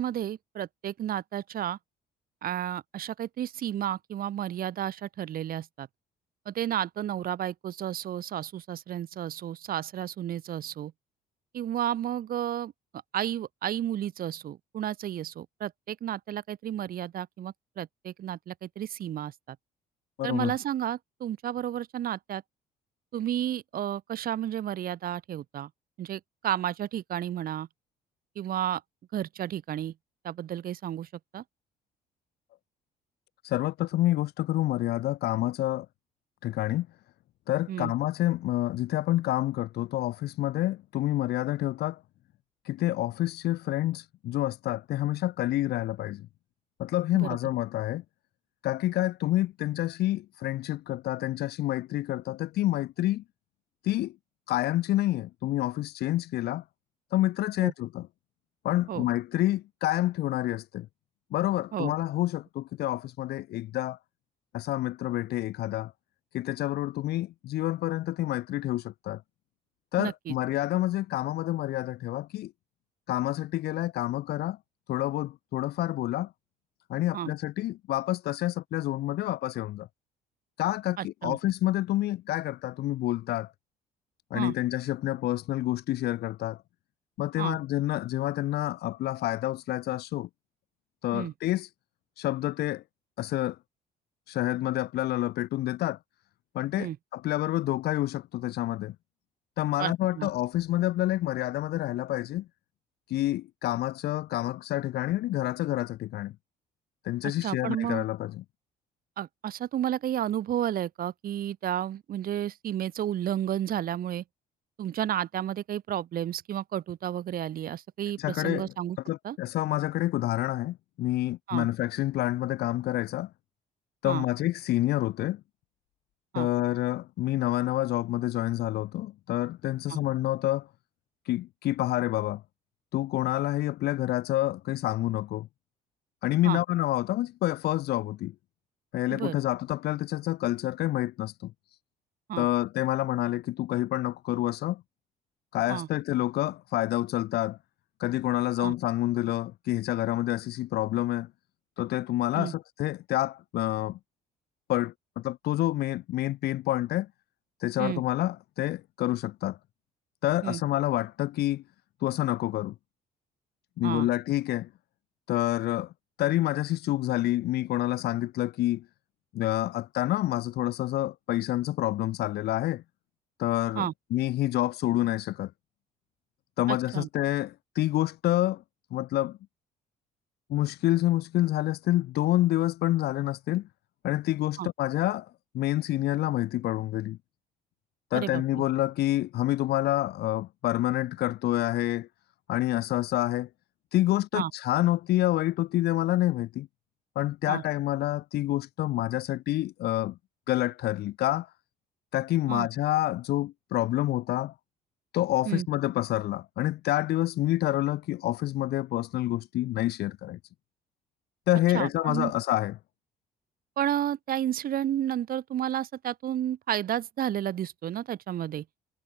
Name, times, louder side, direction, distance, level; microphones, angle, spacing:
voice 1, 0.0-1.8 2.4-5.9 6.5-10.9 11.5-12.7 13.1-19.6 20.2-22.4 23.1-25.7 26.0-27.7 28.4-28.8 29.1-29.9 30.2-31.1 31.3-31.4 37.7-37.9 47.1-47.4 57.6-57.7 58.9-59.1 61.7-61.9 70.0-70.4 77.1-77.3 81.0-81.4 84.3-84.5 87.4-87.6 91.1-91.3 96.8-97.0 99.8-100.3 107.4-108.0 109.2-114.2 114.8-119.0 119.2-119.4 121.5-121.7 124.0-124.3 126.3-126.5 129.9-130.0 136.4-136.6 139.1-139.3 142.3-142.5 145.7-145.9 148.6-148.7 152.4-152.5 157.8-158.0 160.4-160.6 163.8-164.1 173.8-173.9 176.7-177.1 184.6-184.7 188.1-188.4 194.3-194.5 197.5-197.6 202.5-202.7 205.5-205.7 211.7-212.3 213.8-218.6, right 11 dB, 60° right, 5.4 m, -32 dB
voice 2, 20.2-20.5 33.4-35.9 36.4-36.9 37.5-42.0 42.6-46.3 46.8-48.0 48.6-53.2 53.8-54.1 54.5-56.6 57.1-58.1 58.6-60.9 61.3-64.0 64.5-65.9 66.3-69.2 69.9-72.5 73.1-74.6 74.9-76.3 76.9-79.9 80.6-83.5 84.3-86.6 87.2-90.3 91.0-91.7 92.2-92.8 93.2-93.6 94.3-96.0 96.6-98.9 99.6-102.5 103.1-106.3 107.0-108.4 118.2-118.7 119.1-123.3 124.0-125.4 126.4-130.7 131.3-132.4 132.9-135.5 136.2-138.3 138.9-141.5 142.4-144.8 145.5-147.6 148.0-151.3 151.8-154.0 154.7-157.1 157.6-159.6 160.2-161.6 162.0-162.7 163.8-164.7 165.3-165.9 166.2-168.8 169.3-172.8 173.4-175.5 176.6-178.6 178.9-179.4 180.5-183.6 184.0-185.3 185.5-187.2 188.1-192.1 192.5-193.5 193.9-196.7 197.2-200.2 200.5-201.5 202.1-204.5 205.1-210.4 211.5-212.8, left 15 dB, 70° left, 1.8 m, -28 dB
cardioid pair, 110°, 17 cm